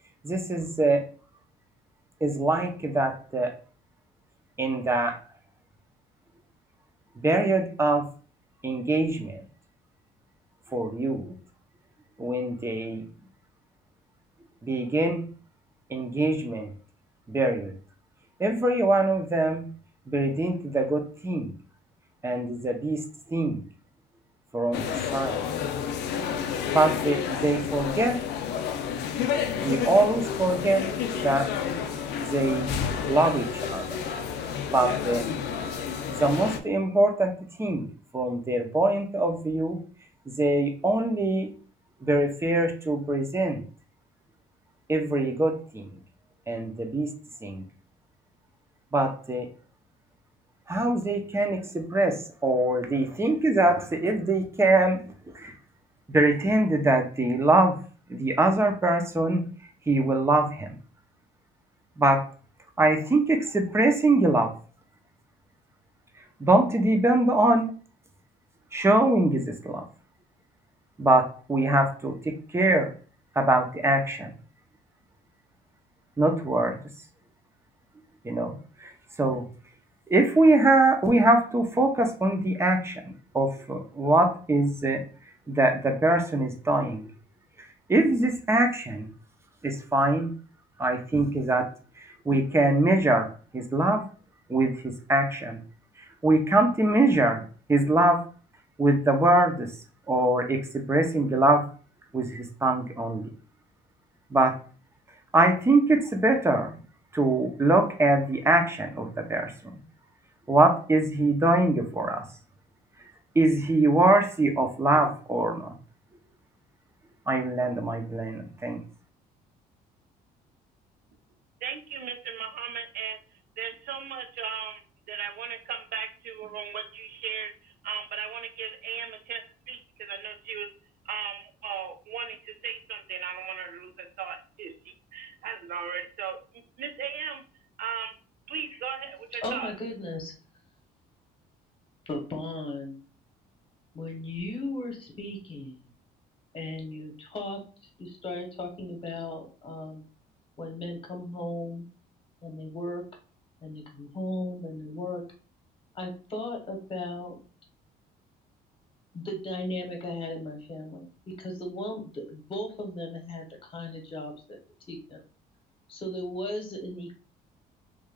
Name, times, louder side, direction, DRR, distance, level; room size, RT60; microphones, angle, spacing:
voice 1, 0.2-1.1 2.2-3.6 4.6-5.2 7.2-8.1 8.6-9.4 10.7-11.3 12.2-13.0 14.6-15.2 15.9-16.7 17.3-17.8 18.4-19.7 20.1-21.5 22.2-23.0 23.3-23.6 24.5-25.4 26.7-28.2 29.6-31.5 32.2-32.7 33.1-33.8 34.7-35.2 36.2-37.3 37.6-37.9 38.1-39.8 40.4-41.5 42.0-43.6 44.9-45.9 46.5-47.1 47.4-47.6 48.9-49.5 50.7-55.0 55.3-55.5 56.1-57.8 58.1-59.4 59.9-60.7 62.0-62.3 62.8-64.5 66.4-67.7 68.7-69.8 71.0-72.9 73.4-74.3 76.2-76.8 78.2-78.9 79.2-79.4 80.1-83.0 83.3-85.0 85.5-87.1 87.9-89.1 89.6-90.3 90.8-91.7 92.2-94.0 94.5-95.6 96.2-98.3 98.8-99.7 100.1-101.7 102.1-103.3 104.3-104.6 105.3-106.7 107.1-109.8 110.5-112.3 113.3-115.7 117.3-118.8, right 2 dB, 15° right, 4 dB, 0.8 m, -23 dB
sound 1, 24.7-36.6, left 7 dB, 85° left, 0.5 m, -30 dB
voice 2, 121.6-123.2 123.6-124.8 125.1-130.7 131.1-136.4 136.8-137.4 137.8-138.1 138.5-139.7, right 8 dB, 60° right, 7 dB, 0.7 m, -36 dB
voice 3, 139.4-140.3 142.1-143.0 143.9-145.9 146.5-150.0 150.6-151.9 152.4-153.0 153.6-155.2 155.9-157.4 159.1-164.6 164.9-165.2 165.9-167.1, left 1 dB, 30° left, 2 dB, 1.2 m, -36 dB
3.3 x 2.5 x 3.6 m, 0.37 s
cardioid pair, 110°, 17 cm